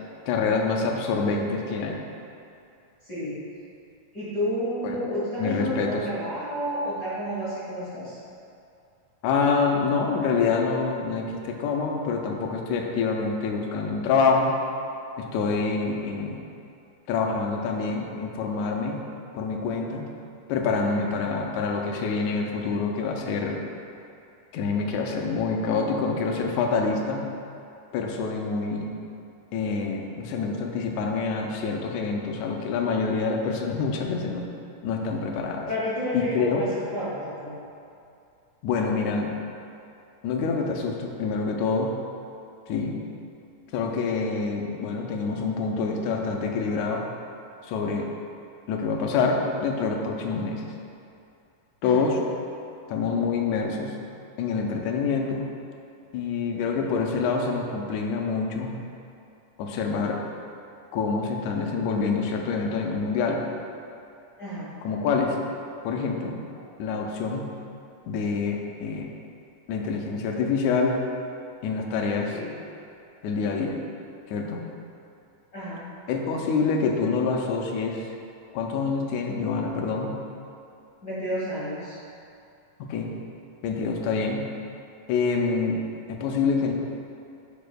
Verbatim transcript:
carreras más absorbentes que hay. Bueno, mis respetos. Ah, no, en realidad no, no es que esté cómodo, pero tampoco estoy activamente buscando un trabajo. Estoy eh, trabajando también en formarme por mi cuenta, preparándome para, para lo que se viene en el futuro, que va a ser, créeme que va a ser muy caótico. No quiero ser fatalista, pero soy muy, eh, no sé, me gusta anticiparme a ciertos eventos a los que la mayoría de las personas muchas veces no, no están preparadas. Y creo, bueno, mira, no quiero que te asustes, primero que todo, sí, solo que, bueno, tenemos un punto de vista bastante equilibrado sobre lo que va a pasar dentro de los próximos meses. Todos estamos muy inmersos en el entretenimiento y creo que por ese lado se nos complica mucho observar cómo se están desenvolviendo ciertos eventos a nivel mundial, como cuáles, por ejemplo, la adopción de eh, la inteligencia artificial en las tareas del día a día, ¿cierto? Es posible que tú no lo asocies. ¿Cuántos años tienes, Johanna? Perdón. Ok, veintidós está bien. Em, es posible que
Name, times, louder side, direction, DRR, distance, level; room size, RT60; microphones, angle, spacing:
voice 1, 0.3-2.0 4.8-5.0 5.4-6.1 9.2-14.5 15.2-16.4 17.1-19.0 19.3-20.1 20.5-23.6 24.5-27.2 27.9-28.9 29.5-34.5 34.8-35.7 36.1-36.6 38.6-39.3 40.2-41.9 42.7-43.0 43.7-47.0 47.6-48.1 48.7-50.6 51.8-52.2 52.9-53.9 54.4-55.4 56.1-58.7 59.6-60.2 60.9-63.4 64.8-65.4 65.8-66.3 66.8-67.4 68.1-69.1 69.7-71.0 71.6-72.4 73.2-73.8 74.3-74.6 76.1-78.0 78.5-80.1 82.9-83.1 83.6-84.4 85.1-85.8 86.1-86.7, left 4 dB, 80° left, 1 dB, 1.8 m, -26 dB
voice 2, 3.0-3.4 4.1-8.2 20.8-21.1 35.6-37.5 51.8-52.0 64.4-64.7 66.5-66.6 72.3-72.5 75.5-75.8 81.0-82.0, equal, 55° left, -11 dB, 1.1 m, -31 dB
10.0 x 4.4 x 2.3 m, 2.6 s
omnidirectional pair, 3.8 m